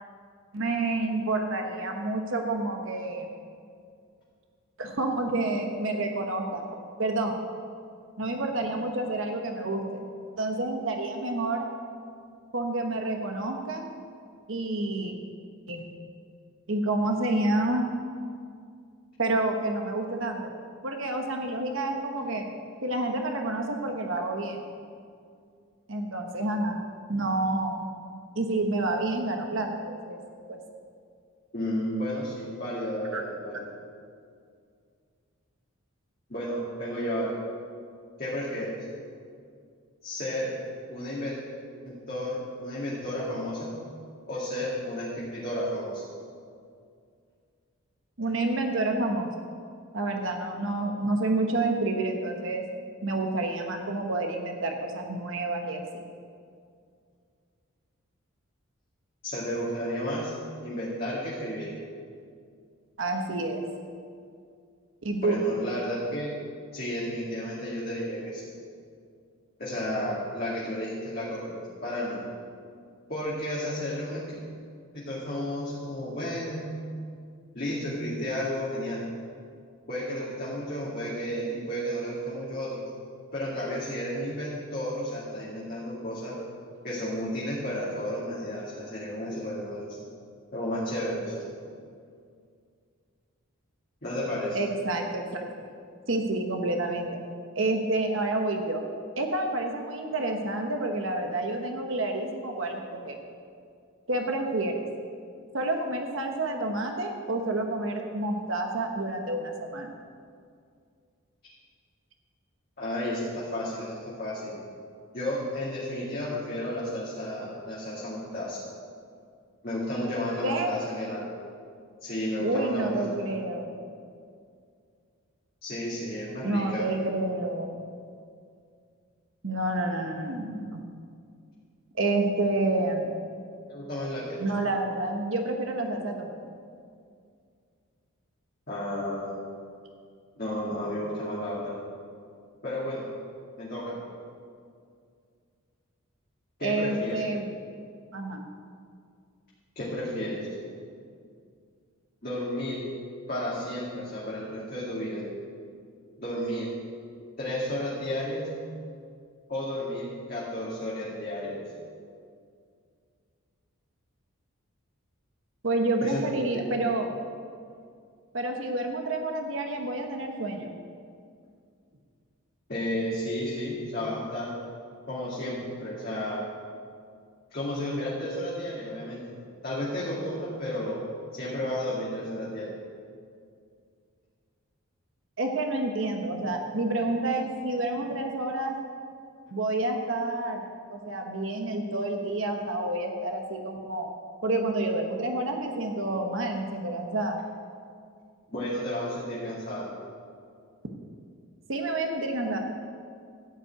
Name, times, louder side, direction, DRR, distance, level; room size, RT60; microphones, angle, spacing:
voice 1, 0.5-3.3 4.8-6.6 7.0-7.4 8.2-10.0 10.4-11.7 12.5-13.9 14.5-15.1 15.7-15.8 16.7-17.9 19.2-20.5 20.8-22.5 22.8-24.6 25.9-26.8 27.1-27.8 28.4-30.2 30.5-30.6 33.1-33.2 48.2-49.4 49.9-52.6 53.0-56.0 63.0-63.6 65.0-65.4 94.5-95.5 96.1-97.2 97.5-98.8 99.2-103.2 104.1-104.8 105.5-110.0 120.4-120.8 122.4-123.7 126.4-127.8 129.4-130.8 131.9-133.1 134.4-136.4 146.6-147.5 148.1-148.4 165.6-167.1 168.3-170.7 185.4-188.7 189.5-194.1 194.4-197.4 201.7-202.6, right 2 dB, 65° right, 3 dB, 1.0 m, -29 dB
voice 2, 31.5-33.6 36.3-37.3 38.2-38.8 40.0-40.5 40.9-41.4 41.8-43.7 44.3-46.0 59.2-60.3 60.6-61.7 65.2-66.3 66.7-68.5 69.6-71.5 71.8-72.2 73.1-74.4 74.9-76.7 77.5-79.0 79.9-82.8 83.3-86.4 86.8-89.9 90.5-91.4 94.0-94.6 112.8-114.5 115.1-118.6 119.6-121.2 122.0-123.3 125.6-126.9 133.7-134.4 138.7-139.4 140.4-141.7 142.6-143.0 143.6-143.9 146.6-147.2 149.8-150.5 152.2-152.8 153.3-155.2 156.2-156.7 157.4-158.5 159.5-161.6 166.0-166.2 172.7-174.5 175.1-176.4 177.5-179.2 179.6-181.0 181.3-182.7 198.5-199.8, equal, 45° left, -8 dB, 2.3 m, -32 dB
13.0 x 5.5 x 8.7 m, 2.3 s
head